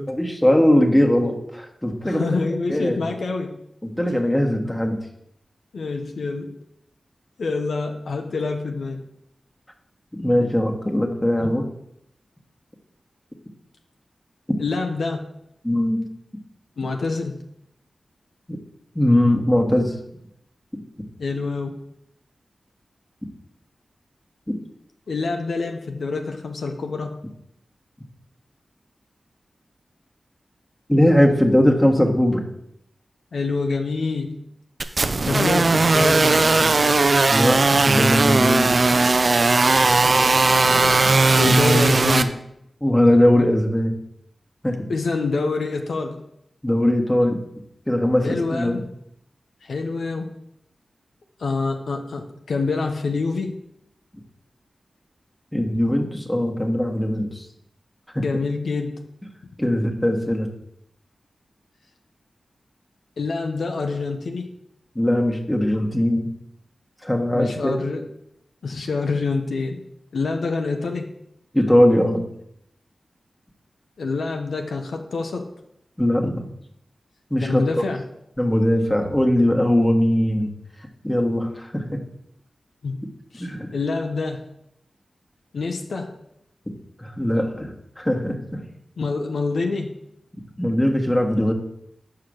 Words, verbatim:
مفيش سؤال جه غلط. قلت لك قلت لك مشيت جاهز. معاك أوي. قلت لك انا جاهز للتحدي. ماشي يلا. يلا حط لاعب في دماغك. ماشي افكر لك في لعبة. اللاعب ده مم. معتزل. مم. معتز. حلو أوي. اللاعب ده لعب في الدوريات الخمسة الكبرى. لاعب في الدوري الخمسة الكبرى. حلو جميل. طب لعب في الدوري الإنجليزي. الدوري الأسباني. ولا دوري اسباني. إذا دوري إيطالي. دوري ايطالي. كده خمس حلو أوي. اسئله. حلو أوي. آه آه آه. كان بيلعب في اليوفي. اليوفنتوس، اه كان بيلعب في اليوفنتوس. جميل جدا. كده ست اسئله. اللاعب ده أرجنتيني. لا مش ارجنتيني. سبعة مش اسئله. أر... مش أرجنتيني. اللاعب ده كان إيطالي. ايطاليا اه. اللاعب ده كان خط وسط. لا مش كان خط مدافع. وسط. ده مدافع. قول لي بقى هو مين. يلا. اللاعب ده نيستا. لا. مال- مالديني. مالديني ما كانش بيلعب في اليوفنتوس.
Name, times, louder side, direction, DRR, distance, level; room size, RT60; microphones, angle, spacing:
voice 1, 0.1-2.3 2.7-3.1 3.8-5.0 10.1-11.7 14.5-14.6 15.6-16.1 18.9-19.9 24.5-24.6 30.9-32.4 37.3-38.7 41.5-41.6 42.8-43.9 44.6-44.9 46.6-47.4 47.9-48.8 55.5-57.5 58.1-58.2 59.6-60.5 64.9-66.3 67.0-67.7 71.5-72.2 76.0-76.4 77.3-77.8 78.4-80.5 81.0-82.0 83.4-83.7 87.0-88.6 90.6-91.5, left 1 dB, 10° left, 2 dB, 1.4 m, -20 dB
voice 2, 2.0-3.6 5.7-6.6 7.4-9.0 11.4-11.5 14.6-15.3 16.8-17.4 21.2-21.8 25.1-27.2 33.3-34.5 35.0-37.1 40.1-42.4 44.9-46.2 48.2-48.8 49.6-50.3 51.4-53.6 58.2-59.1 63.2-64.5 67.3-68.1 68.6-69.8 70.1-71.1 74.0-75.5 77.4-78.0 82.8-83.0 83.3-84.5 85.5-86.2 89.0-90.0, left 3 dB, 80° left, 4 dB, 0.8 m, -26 dB
sound 1, 34.8-42.2, right 3 dB, 55° right, 0.5 m, -17 dB
5.7 x 4.9 x 6.4 m, 0.77 s
cardioid pair, 45°, 0 cm